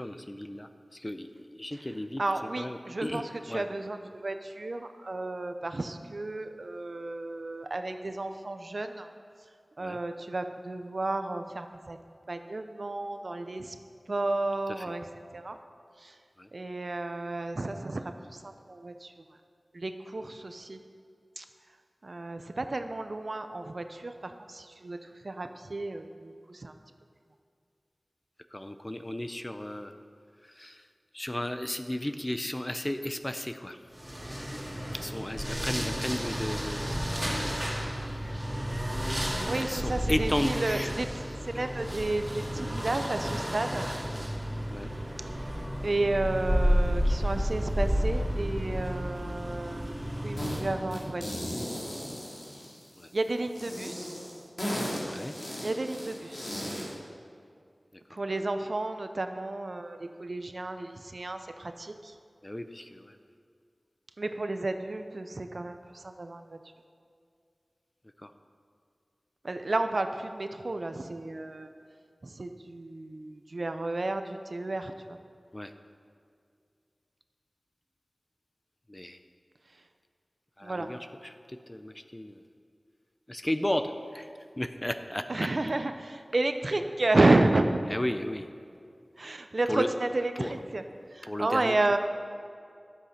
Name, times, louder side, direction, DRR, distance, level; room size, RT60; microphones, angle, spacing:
voice 1, 0.0-2.2 2.6-3.6 9.8-10.0 14.8-14.9 16.4-16.5 28.5-29.9 30.5-30.8 31.1-33.8 34.9-37.6 39.5-40.9 44.7-44.9 45.6-45.7 53.0-53.1 55.0-55.3 57.9-58.0 62.4-63.2 68.2-68.3 75.5-75.7 78.9-79.2 80.6-82.4 83.3-84.3 84.6-85.3 87.9-88.5 89.7-89.9 90.4-90.5 91.2-91.8, left 1 dB, 25° left, 9 dB, 0.6 m, -34 dB
voice 2, 2.2-9.1 9.8-12.0 12.3-13.8 14.1-15.6 16.0-16.2 16.5-19.1 19.7-20.8 21.4-21.5 22.0-26.7 39.5-41.1 41.5-43.9 45.4-45.5 45.8-51.5 53.1-54.2 55.6-56.5 58.1-62.1 64.2-66.6 69.4-71.7 72.2-75.2 80.6-80.9 85.3-87.8 89.2-92.0, right 2 dB, 65° right, 8 dB, 0.6 m, -32 dB
sound 1, 33.9-51.1, equal, 15° right, 2.1 m, -31 dB
sound 2, 50.4-50.6 50.9-53.0 53.5-56.9, equal, 60° left, 2.7 m, -36 dB
12.0 x 8.2 x 5.8 m, 2.3 s
wide cardioid pair, 65°, 0 cm